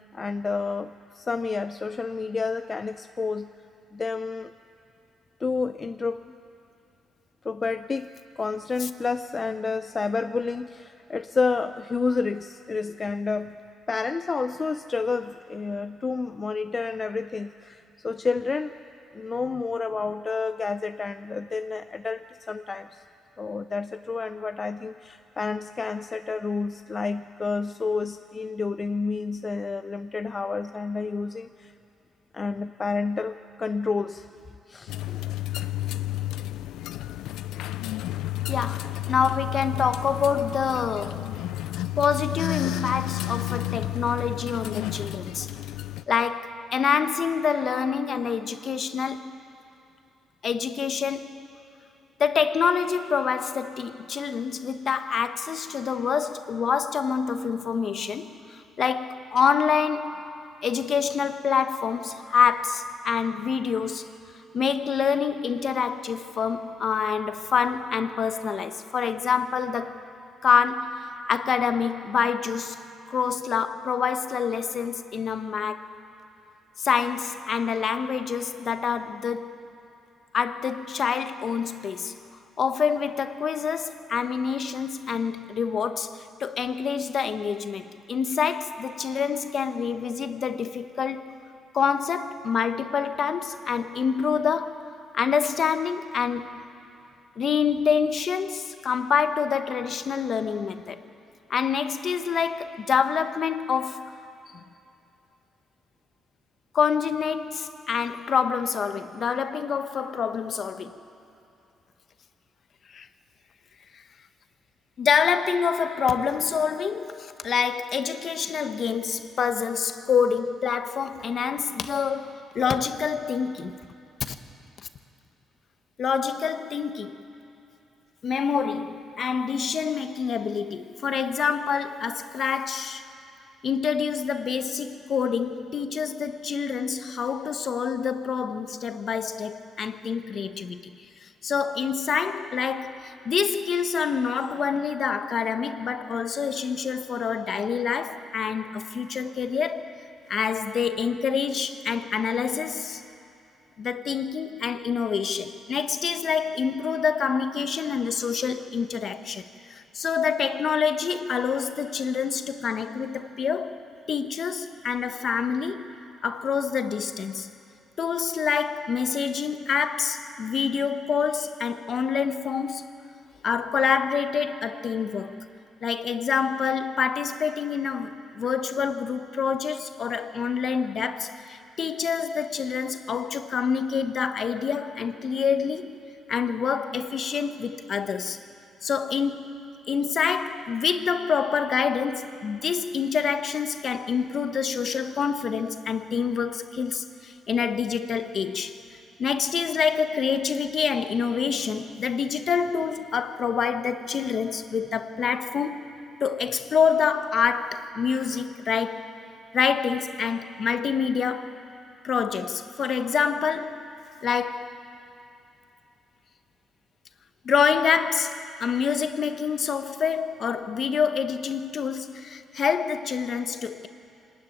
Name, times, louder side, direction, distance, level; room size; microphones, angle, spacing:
voice 1, 0.1-3.5 3.9-4.5 5.4-6.2 7.4-13.6 13.9-18.8 19.1-23.0 23.4-31.7 32.3-34.3 34.7-35.2 43.5-43.6, left 4 dB, 35° left, 0.5 m, -30 dB
sound 1, 34.9-46.0, left 14 dB, 90° left, 0.4 m, -31 dB
voice 2, 38.5-41.3 42.0-45.5 46.1-49.3 50.4-51.4 52.2-60.2 60.6-64.1 64.5-70.0 70.4-72.8 73.1-75.8 76.8-79.5 80.3-82.2 82.6-91.4 91.7-94.9 95.1-96.5 97.4-101.0 101.5-104.2 104.5-104.6 106.7-111.0 112.9-113.1 113.9-114.0 115.0-123.7 124.3-124.4 126.0-127.2 128.2-133.0 133.6-140.9 141.2-149.9 150.3-153.0 153.8-163.8 164.1-165.9 166.2-167.5 168.0-172.9 173.4-175.4 175.8-186.0 186.3-188.4 188.8-189.6 189.9-198.7 199.2-205.9 206.2-209.1 209.5-211.6 212.0-213.8 214.2-214.7 217.4-223.9, left 6 dB, 55° left, 1.0 m, -26 dB
25.0 x 12.5 x 9.2 m
cardioid pair, 90°, 0 cm